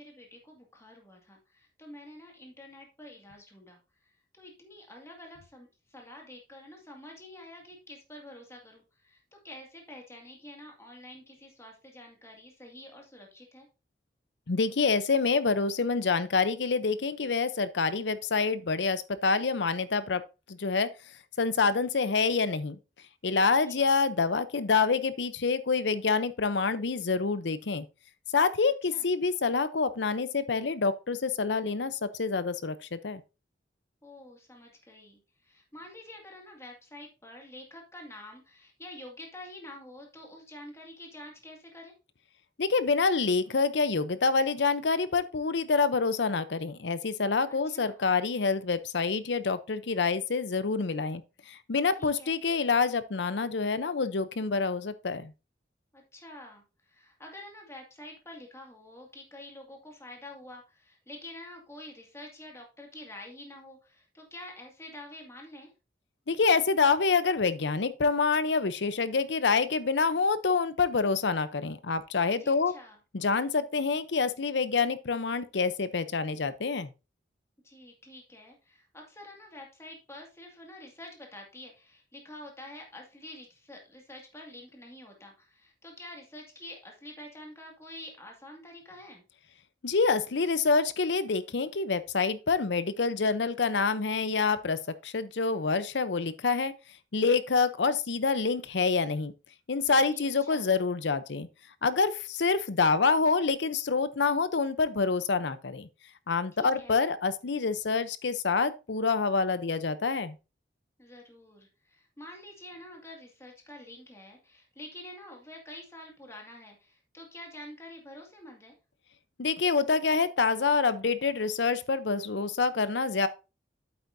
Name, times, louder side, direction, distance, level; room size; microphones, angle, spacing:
voice 1, 0.0-3.8 4.1-13.7 23.6-23.9 28.9-29.1 34.0-41.9 47.5-48.1 52.0-52.3 55.9-65.7 72.4-73.0 77.6-89.2 100.1-100.7 106.5-107.0 111.0-118.7, left 1 dB, 15° left, 2.1 m, -48 dB
voice 2, 14.5-20.2 20.5-20.9 21.4-22.8 23.2-27.8 28.3-33.2 42.6-51.2 51.5-55.3 66.3-72.7 73.1-76.9 89.8-96.7 97.1-99.3 99.7-101.5 101.8-105.9 106.3-110.4 119.4-123.3, left 4 dB, 70° left, 0.7 m, -27 dB
8.7 x 8.1 x 2.7 m
head